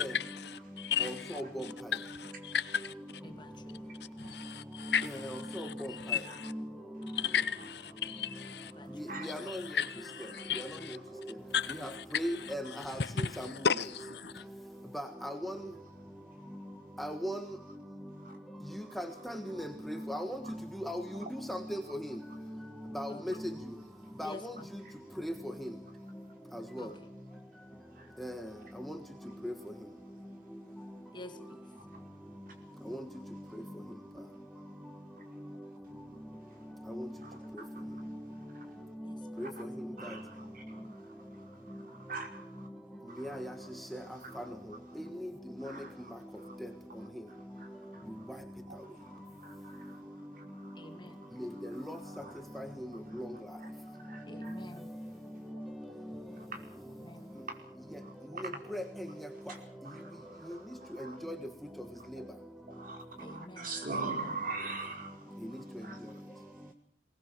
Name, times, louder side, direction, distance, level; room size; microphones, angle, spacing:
voice 1, 0.1-1.4 1.9-2.9 4.2-6.5 7.1-8.7 9.5-11.0 11.5-12.2 13.0-13.3 13.6-14.4, left 7 dB, 60° left, 0.9 m, -34 dB
voice 2, 1.0-1.7 4.9-6.2 6.4-6.6 9.0-9.6 10.6-10.7 11.8-13.5 14.9-15.6 17.0-17.4 18.7-20.4 20.8-22.1 22.9-23.5 24.2-24.5 25.2-25.3 25.6-25.7 26.5-26.9 28.2-28.4 29.4-29.5 32.9-33.1 36.9-37.1 39.4-39.5 43.2-44.0 44.4-44.5 45.0-45.3 45.6-45.7 51.4-52.0 52.5-52.9 53.1-53.3 58.7-58.8 61.0-61.4 62.1-62.2, equal, ahead, 1.4 m, -38 dB
voice 3, 3.2-3.8 8.7-9.2 23.1-23.6 24.2-24.7 26.8-26.9 31.1-31.6 39.0-39.2 50.8-51.2 54.2-54.9 56.9-57.3 63.2-63.7, left 2 dB, 25° left, 2.2 m, -49 dB
voice 4, 40.0-40.8 41.9-42.5 43.1-43.2 44.2-44.4 45.6-46.1 46.4-46.5 47.9-48.0 49.1-50.0 50.4-50.7 54.1-54.5 56.5-56.6 57.5-57.6 58.0-58.5 59.5-59.6 59.8-61.2 62.8-65.2 65.8-66.0, right 3 dB, 50° right, 5.1 m, -42 dB
23.0 x 19.5 x 7.5 m
head